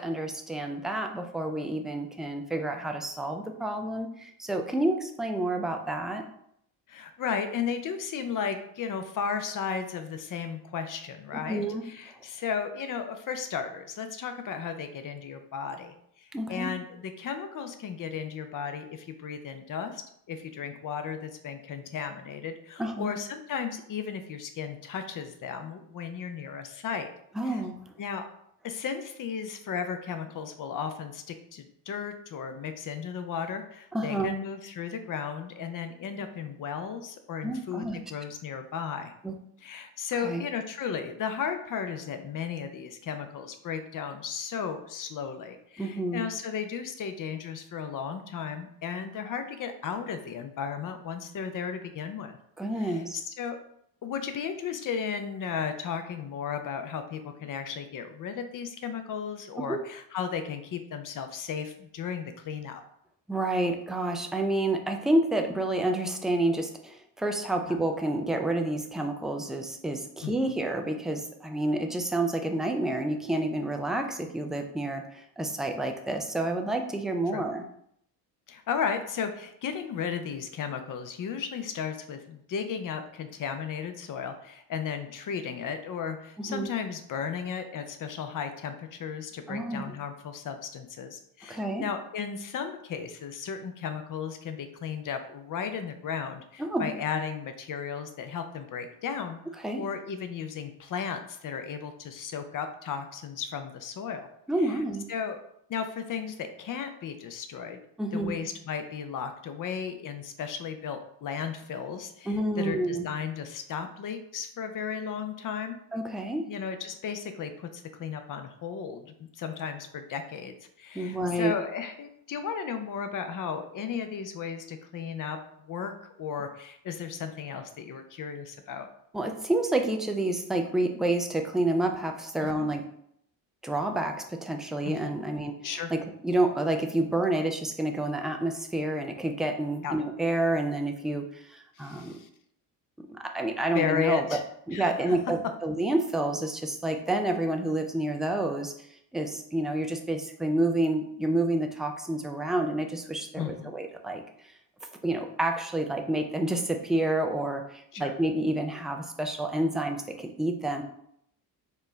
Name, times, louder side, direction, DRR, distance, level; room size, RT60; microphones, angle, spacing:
voice 1, 0.0-6.2 11.3-11.8 16.3-16.7 22.8-23.1 27.4-27.8 33.9-34.4 37.4-38.0 39.2-39.3 40.2-40.4 45.8-46.3 52.6-53.2 59.7-59.8 63.3-77.6 86.5-86.7 89.5-89.9 91.5-91.9 96.6-96.9 99.6-99.8 104.5-105.1 108.0-108.4 112.3-113.1 115.9-116.4 120.9-121.5 129.1-132.8 133.6-135.5 135.9-142.2 143.1-144.4 144.7-148.7 149.1-154.2 155.0-160.8, right 1 dB, ahead, 3 dB, 0.3 m, -29 dB
voice 2, 6.9-27.1 27.4-27.6 28.0-28.3 28.6-39.1 39.6-52.4 52.8-53.6 54.0-62.8 67.7-67.8 70.2-70.5 77.3-77.4 78.5-104.2 104.6-104.8 105.1-105.4 105.7-107.8 108.1-115.8 116.5-125.9 126.2-128.9 132.4-132.7 134.9-135.2 135.6-135.9 139.8-139.9 141.8-142.3 143.7-144.4 144.7-145.2 153.4-153.7 157.9-158.1, left 7 dB, 40° left, 8 dB, 0.6 m, -35 dB
4.3 x 2.2 x 3.2 m, 0.71 s
hypercardioid pair, 60°, 50 cm